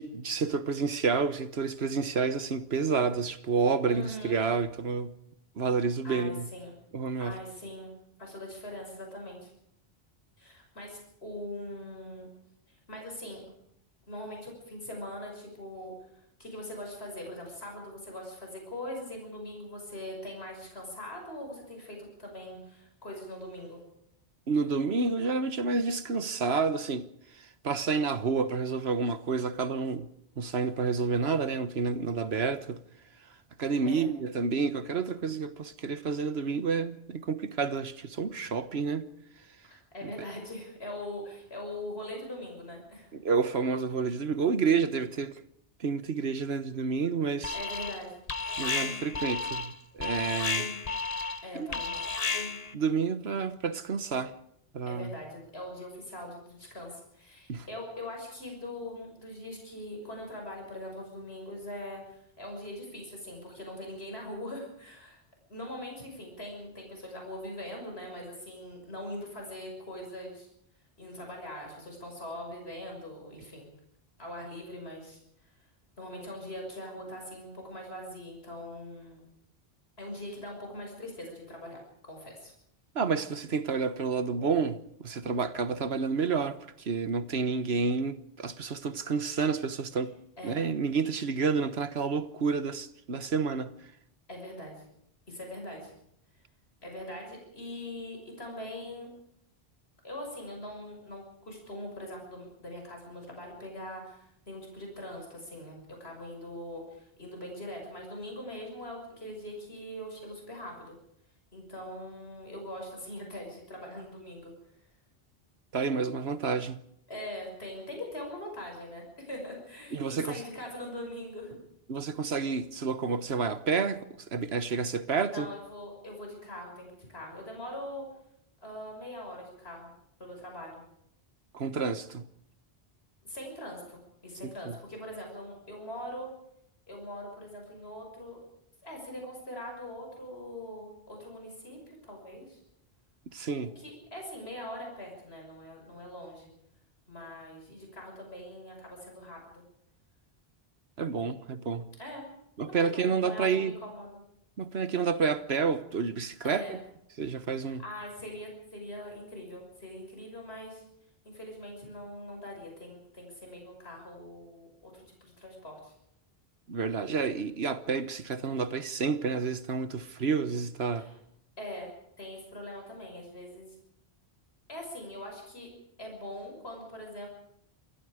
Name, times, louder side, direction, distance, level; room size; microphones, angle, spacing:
voice 1, 0.0-5.1 5.6-6.5 6.9-7.4 24.5-27.1 27.6-30.1 30.4-32.8 33.6-39.1 40.0-40.1 43.1-45.4 45.8-47.5 48.6-50.7 51.6-51.7 52.7-54.3 54.7-55.1 57.5-57.7 82.9-90.1 90.4-93.7 115.7-116.8 119.9-120.4 121.9-124.1 124.3-125.5 131.5-132.3 134.6-134.7 143.3-143.7 151.0-151.9 152.6-153.8 154.6-156.8 157.2-157.8 166.7-171.1, right 5 dB, 80° right, 1.4 m, -29 dB
voice 2, 3.9-4.4 6.0-6.8 7.2-7.9 8.2-9.5 10.4-12.3 12.7-13.4 14.1-23.8 33.8-34.1 39.6-43.1 47.5-48.2 51.4-52.0 54.9-65.2 65.5-70.5 71.0-73.7 74.2-75.2 75.4-75.7 76.0-79.3 80.0-82.5 90.4-90.6 94.3-94.8 95.3-95.9 96.8-99.1 100.0-111.0 111.5-114.5 117.1-121.5 125.2-128.1 128.6-129.9 130.2-130.8 133.2-136.3 136.9-138.4 138.8-142.6 143.8-146.5 147.1-149.6 152.0-152.2 152.7-154.2 156.4-156.8 157.6-160.8 161.2-165.9 170.9-171.2 171.6-171.9 172.2-173.8 174.7-175.7 176.0-177.3, left 1 dB, 80° left, 6.2 m, -42 dB
Alarm, 47.4-48.0 48.3-52.7, left 4 dB, 40° left, 1.1 m, -33 dB
27.5 x 21.0 x 5.0 m
omnidirectional pair, 1.1 m